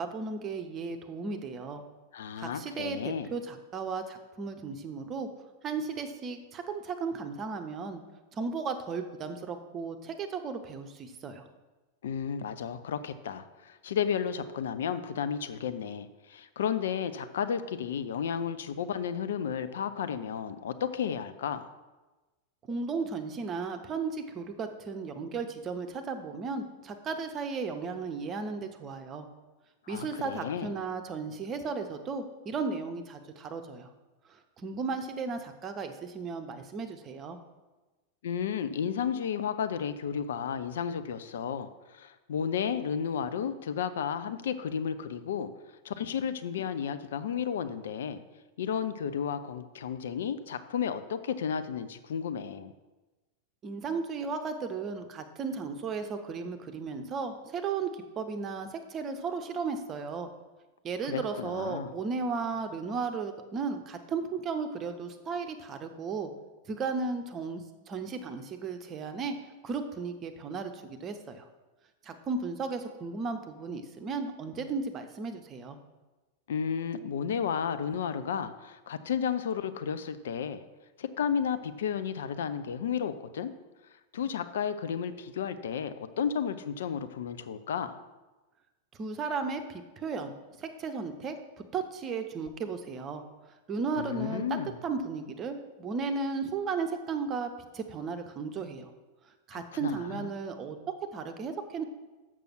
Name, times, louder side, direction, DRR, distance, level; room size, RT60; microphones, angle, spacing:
voice 1, 0.0-1.8 2.4-5.3 5.6-8.0 8.3-11.5 22.7-29.3 29.9-33.9 34.3-37.4 53.6-60.3 60.8-66.3 66.7-69.3 69.6-71.5 72.0-75.8 89.0-90.3 90.6-93.2 93.7-94.6 94.8-98.9 99.5-100.8 101.1-101.8, right 4 dB, 30° right, 7 dB, 0.8 m, -35 dB
voice 2, 2.1-3.3 12.0-21.7 29.9-30.7 38.2-45.5 45.8-48.2 48.6-52.7 61.1-61.9 76.5-80.6 81.0-83.5 84.1-88.0 94.0-94.8 99.5-100.3, left 7 dB, 60° left, 11 dB, 0.5 m, -33 dB
6.8 x 6.1 x 6.1 m, 1.2 s
figure-of-eight pair, 90°, 0 cm